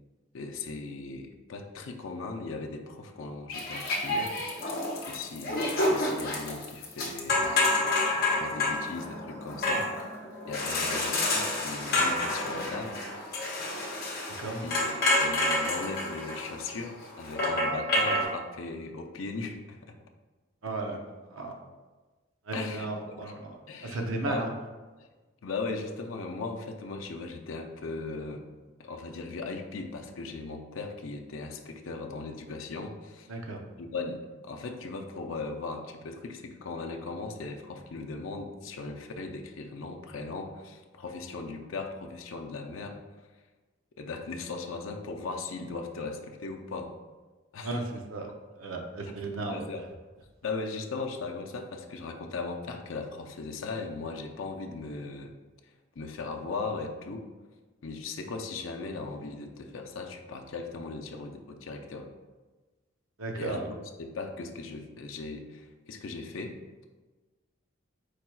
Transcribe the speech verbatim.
Et c'est pas très commun, mais il y avait des profs quand j'étais en primaire. Et si, si il y a un monde qui fait, fait des bêtises, des trucs comme ça, il y a pas de profs qui sur la table. D'accord. On enlève les chaussures avec un bâton frappé aux pieds nus. Ah ouais, d'accord. Ah. Ouais, non, franchement. Ah, ça te fait mal, hein? Bah ouais, justement, moi en fait, moi tu vois, j'étais un peu, euh, on va dire, V I P parce que j'ai mon père qui était inspecteur dans l'éducation. D'accord. Tu vois, en fait, tu vois, pour euh, voir un petit peu le truc, c'est que quand l'année commence, il y a les profs qui nous demandent sur une feuille d'écrire nom, prénom, profession du père, profession de la mère, et date de naissance sur ça pour voir s'ils doivent te respecter ou pas. Ah, c'est ça. Voilà, c'est Ouais, énorme. c'est Non, mais justement, je te raconte ça parce que je racontais à mon père que la prof faisait ça et moi, j'ai pas envie de me, me faire avoir et tout. Mais tu sais quoi, si jamais il a envie de te faire ça, tu pars directement le dire au, au directeur. Et alors, D'accord. je sais pas que ce que je, j'ai, qu'est-ce que j'ai fait?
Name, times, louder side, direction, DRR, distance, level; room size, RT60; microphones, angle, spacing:
voice 1, 0.3-4.4 5.0-7.7 8.3-9.9 10.5-13.0 14.6-20.0 22.5-23.3 23.7-24.5 25.0-25.1 25.4-28.4 28.8-33.3 33.8-43.0 44.0-46.9 47.5-47.9 49.5-49.8 50.4-55.3 56.0-57.3 57.8-62.1 63.3-66.6, left 3 dB, 70° left, 3 dB, 0.5 m, -38 dB
sound 1, 3.5-18.2, left 2 dB, 45° left, 0.8 m, -29 dB
voice 2, 20.6-21.0 21.3-21.5 22.5-23.5 23.8-24.5 33.3-33.6 47.6-48.3 48.6-49.6 63.2-63.6, right 2 dB, 80° right, 2 dB, 0.6 m, -34 dB
4.7 x 2.3 x 4.3 m, 1.3 s
head